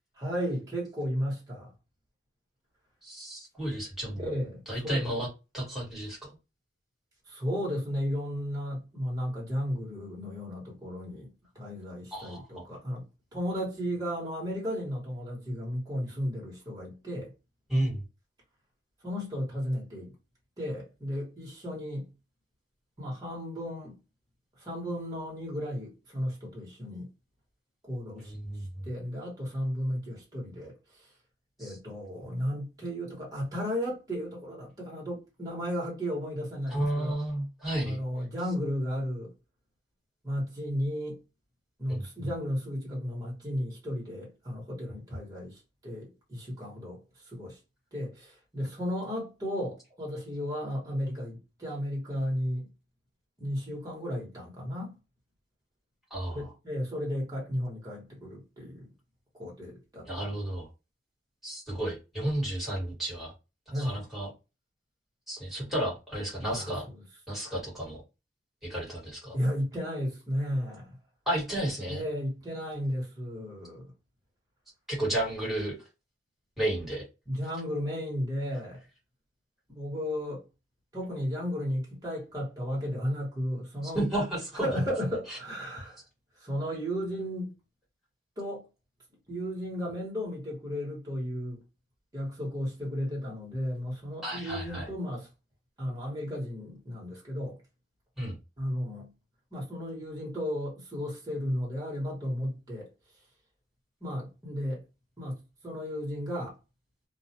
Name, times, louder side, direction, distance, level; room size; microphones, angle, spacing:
voice 1, 0.2-1.7 4.1-5.0 7.3-13.0 13.3-17.3 19.0-20.1 20.6-22.1 23.0-23.9 24.6-27.1 27.8-28.3 28.9-31.0 31.6-37.1 37.8-39.3 40.2-41.2 41.8-47.0 47.3-47.6 47.9-52.7 53.4-54.9 56.3-58.9 59.3-60.1 63.7-64.0 66.4-67.0 69.3-71.0 71.9-73.9 77.3-78.8 79.7-80.4 80.9-84.0 84.6-86.0 86.4-87.5 88.4-88.6 89.3-91.6 92.1-95.3 95.8-97.6 98.6-99.1 99.5-102.9 104.0-104.8 105.2-106.5, equal, 20° right, 1.1 m, -34 dB
voice 2, 3.0-4.2 4.7-5.3 5.5-6.3 12.1-12.6 17.7-18.0 28.3-28.7 31.6-31.8 36.7-38.0 41.9-42.0 56.1-56.5 60.1-60.7 61.4-63.3 63.7-64.3 65.3-66.8 67.3-68.0 68.6-69.3 71.3-72.0 74.9-75.7 76.6-77.0 83.9-84.7 85.3-85.4 94.2-94.9 98.2-98.3, right 1 dB, ahead, 1.3 m, -32 dB
2.3 x 2.1 x 2.7 m
head